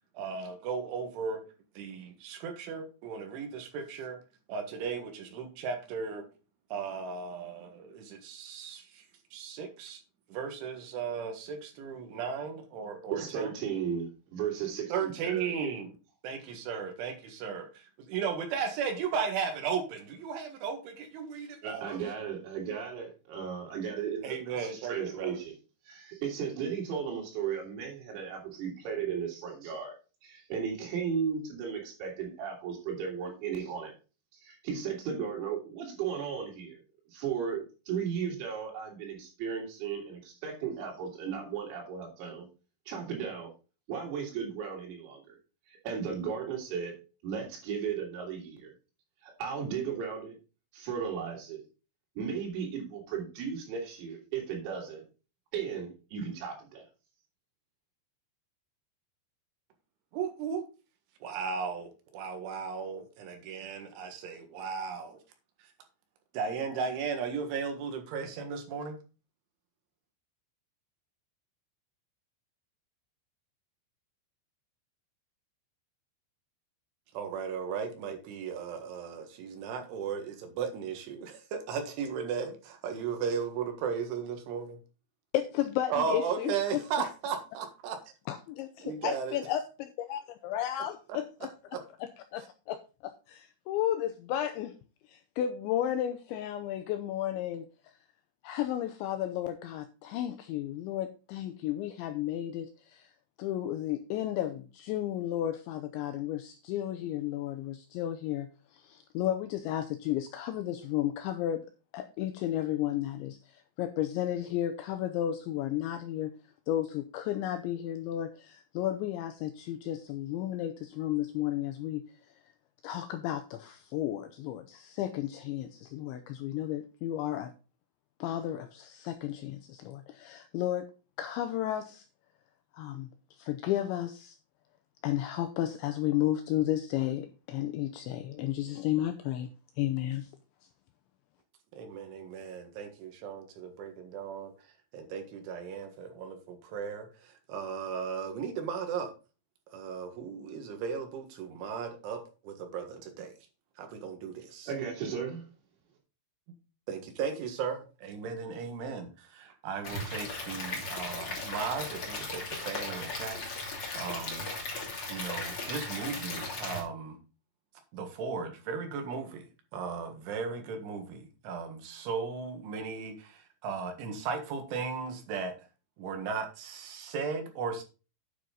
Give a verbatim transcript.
uh, go over the scripture. We want to read the scripture uh, today, which is Luke chapter, uh, is it six? Verses uh, six through nine or, or thirteen, verses six. thirteen. Thank you, sir. Thank you, sir. You know, with that said, you might have it open. Do you have it open? Can you read it? I, I got it. I got it. Uh, I got it. Amen. Translation. It says, then he told them a story. A man had an apple tree planted in his front yard, and he came to them expecting apples, but there weren't any on it. He said to the gardener, what's going on here? For three years now, I've been experiencing and expecting apples, and not one apple I've found. Chop it down. Why waste good ground any longer? And the gardener said, let's give it another year. I'll dig around it, fertilize it. Maybe it will produce next year. If it doesn't, then you can chop it down. Whoop, whoop. Wow, wow, wow. And again, I say, wow. Diane, Diane, are you available to praise him this morning? All right, all right. Might be uh, uh, she's not, or it's a button issue. Auntie Renee, are you available to praise him this morning? It's a button Oh, issue. okay. You I've got been it. up and down and around. Ooh, this button. Good morning, family. Good morning. Heavenly Father, Lord God, thank you. Lord, thank you. We have made it through the end of June, Lord, Father God, and we're still here, Lord. We're still here. Lord, we just ask that you just cover this room, cover each and every one that is represented here, cover those who are not here, those who could not be here, Lord. Lord, we ask that you just illuminate this room this morning as we talk about the forge, Lord, second chances, Lord, because we know that you are a Father of second chances, Lord. Lord, cover us, um, forgive us, and help us as we move through this day and each day. In Jesus' name I pray. Amen. Amen, amen. Thank you, Sean, to the Break of Dawn. And thank you, Diane, for that wonderful prayer. Uh, we need to mod up. Uh, who is available to mod up with a brother today? How we gonna do this? I got you, sir. Thank you, thank you, sir. Amen and amen. I will take the uh, mod. If you can take the fan in the chat. Um, you know, this movie, um, The Forge, very good movie. Uh, very good movie. Um, so many uh, insightful things that were not said or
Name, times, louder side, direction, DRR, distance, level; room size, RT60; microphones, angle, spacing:
voice 1, 0.2-1.4 1.8-4.2 4.5-6.2 6.7-9.1 9.3-10.0 10.3-13.5 14.9-16.0 16.2-22.0 24.2-25.4 60.1-60.6 61.2-65.2 65.6-65.7 66.3-69.0 77.1-84.8 85.9-88.0 88.8-89.4 92.4-92.5 141.7-144.5 144.9-149.1 149.7-153.3 153.8-154.7 156.9-164.5 165.1-167.2 167.9-175.5 176.0-177.8, right 6 dB, 70° right, 5 dB, 3.9 m, -36 dB
voice 2, 13.1-15.5 21.6-25.5 25.9-30.0 30.2-33.9 34.3-36.8 37.1-42.5 42.9-43.5 43.9-45.4 45.7-46.9 47.2-48.7 49.2-50.4 50.7-51.6 52.2-55.0 55.5-56.9 154.7-155.5, right 7 dB, 90° right, 0 dB, 5.8 m, -35 dB
voice 3, 85.3-87.1 88.3-91.5 92.0-94.8 95.1-97.9 98.4-103.1 103.4-111.7 111.9-116.4 116.7-122.1 122.8-127.5 128.2-130.9 131.2-132.0 132.7-133.1 133.4-134.4 135.0-139.5 139.8-140.3, left 12 dB, 85° left, 9 dB, 2.6 m, -33 dB
Stream / Liquid, 159.8-166.8, left 2 dB, 30° left, 2.1 m, -37 dB
9.6 x 7.6 x 3.9 m, 0.32 s
omnidirectional pair, 5.9 m